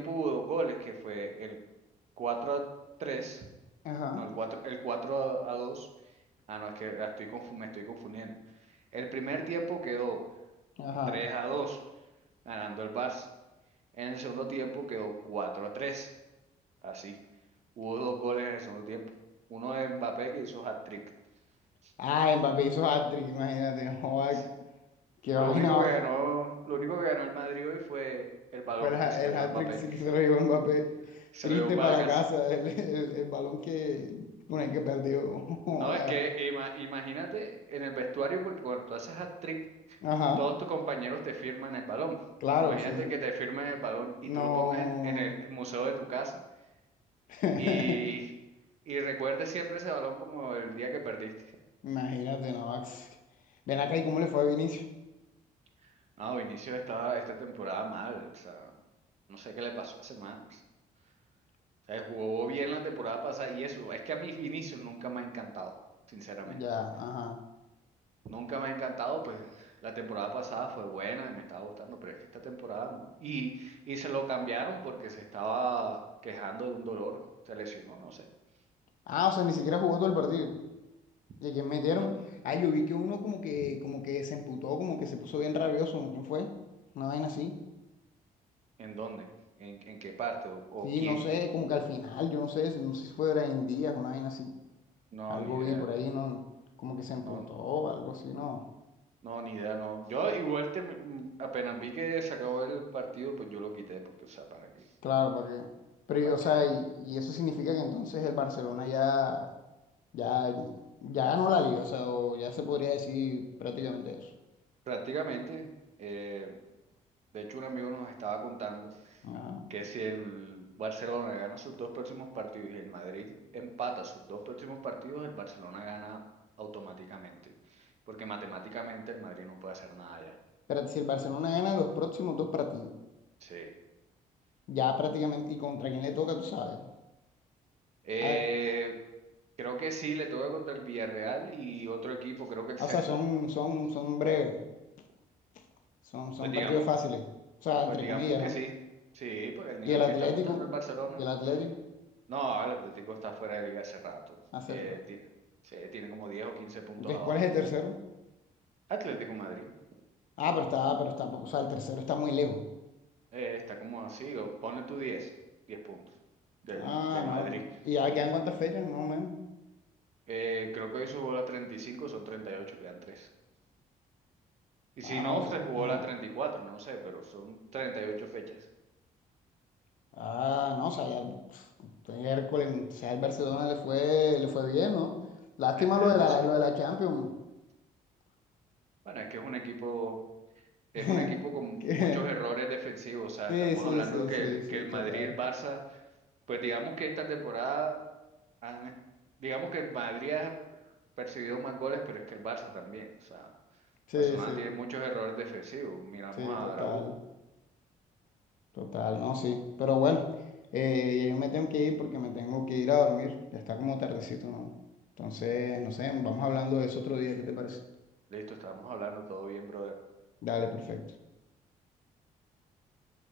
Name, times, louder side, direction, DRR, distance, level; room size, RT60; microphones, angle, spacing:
voice 1, 0.0-1.6 2.2-2.6 3.0-3.5 4.1-5.9 6.5-8.3 8.9-10.2 11.1-11.8 12.5-13.3 14.0-16.1 16.8-17.2 17.8-19.0 19.5-21.0 21.8-21.9 24.3-24.4 25.4-30.1 31.3-32.2 35.8-39.6 39.9-40.0 40.4-42.2 42.6-46.3 47.6-48.3 48.9-51.3 56.2-58.7 59.3-60.6 61.9-65.7 66.1-66.6 68.2-77.2 77.5-78.2 82.0-82.1 88.8-89.3 89.6-91.2 95.1-96.1 97.2-97.5 99.2-104.8 106.2-106.5 114.9-115.7 116.0-116.6 117.3-119.2 119.7-126.2 126.6-130.3 133.4-133.7 138.0-139.0 139.6-143.2 146.4-146.9 147.9-148.7 149.1-151.3 152.3-154.4 154.7-155.2 155.6-157.4 158.9-159.6 163.3-165.3 165.7-166.0 166.6-167.6 170.3-173.3 175.0-178.6 185.8-186.5 189.1-190.2 190.9-196.0 196.5-198.0 198.6-198.9 199.4-200.5 201.2-203.5 204.2-207.1 218.3-219.9, right 4 dB, 50° right, 5 dB, 0.7 m, -36 dB
voice 2, 3.8-4.2 10.8-11.2 22.0-24.4 25.2-25.9 28.8-30.9 31.4-36.1 40.0-40.4 42.4-43.1 44.3-45.3 47.3-48.0 51.8-53.1 53.7-54.8 66.4-67.4 79.1-80.5 81.4-82.1 82.4-86.5 87.0-87.5 90.8-94.5 95.3-96.4 96.8-98.6 105.0-105.7 106.1-109.5 110.1-110.8 111.0-114.3 119.2-119.6 130.7-132.9 134.7-136.9 138.2-138.4 142.8-144.6 146.1-147.2 147.6-148.6 149.8-150.6 151.2-151.8 154.5-155.0 157.0-157.9 160.4-162.6 166.8-169.3 175.0-176.0 180.2-181.6 182.1-185.1 185.6-187.3 191.0-191.3 191.8-192.2 193.5-195.3 204.1-204.7 206.4-207.1 208.7-210.2 210.7-214.7 215.2-217.8 220.4-221.0, left 6 dB, 70° left, 6 dB, 0.6 m, -30 dB
6.5 x 4.7 x 3.1 m, 1.0 s
cardioid pair, 125°, 14 cm